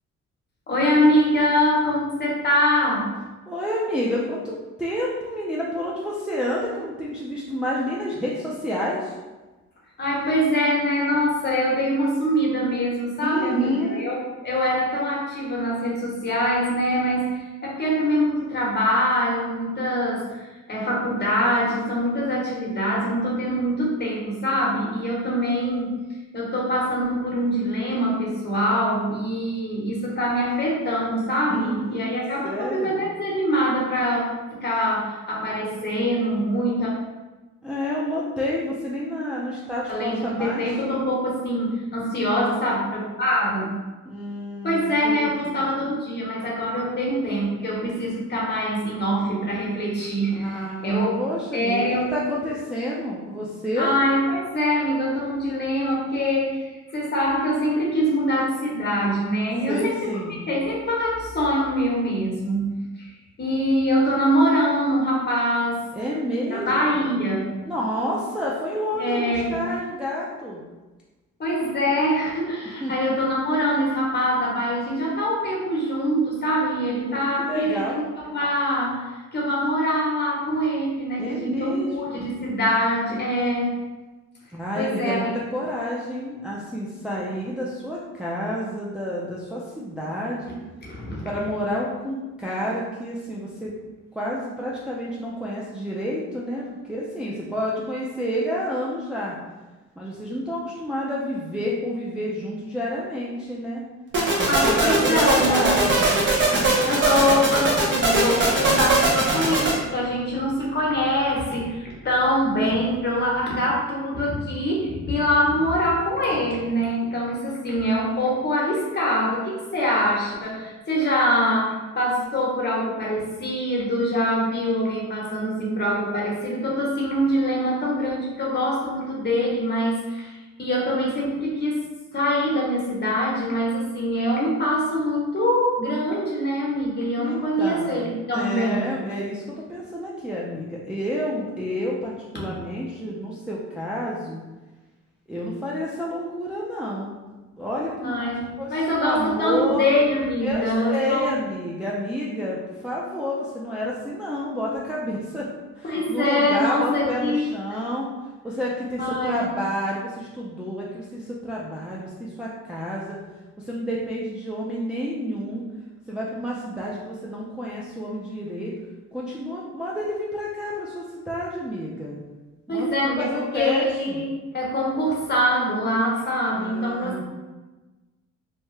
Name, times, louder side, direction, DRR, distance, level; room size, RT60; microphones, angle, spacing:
voice 1, 0.7-3.2 10.0-14.2 14.4-26.0 26.3-36.9 39.9-43.8 44.6-51.2 51.5-52.2 53.8-60.1 60.4-63.1 63.4-65.8 66.5-67.6 69.0-69.6 71.4-83.8 84.8-85.3 90.8-91.3 104.5-105.7 106.8-131.9 132.1-138.9 142.3-142.5 148.0-148.4 148.7-151.3 155.8-157.8 159.0-159.4 172.7-174.3 174.5-177.2, equal, 35° left, -4 dB, 1.0 m, -24 dB
voice 2, 3.5-9.2 13.2-14.0 31.5-32.2 32.4-33.0 37.6-40.7 44.1-45.6 50.3-53.9 59.7-60.3 66.0-67.1 67.6-70.6 72.8-73.2 76.9-78.0 81.2-82.3 84.5-90.5 91.2-93.7 94.1-99.4 100.0-103.8 104.4-106.1 137.2-144.4 145.3-147.2 147.6-148.3 148.6-149.9 150.4-155.5 155.8-158.1 158.4-163.2 163.6-165.6 166.1-168.7 169.1-172.2 172.7-174.2 176.5-177.2, equal, 5° right, -5 dB, 0.4 m, -29 dB
sound 1, 104.1-109.7, right 2 dB, 40° right, 0.9 m, -20 dB
2.7 x 2.1 x 3.1 m, 1.2 s
cardioid pair, 90°, 30 cm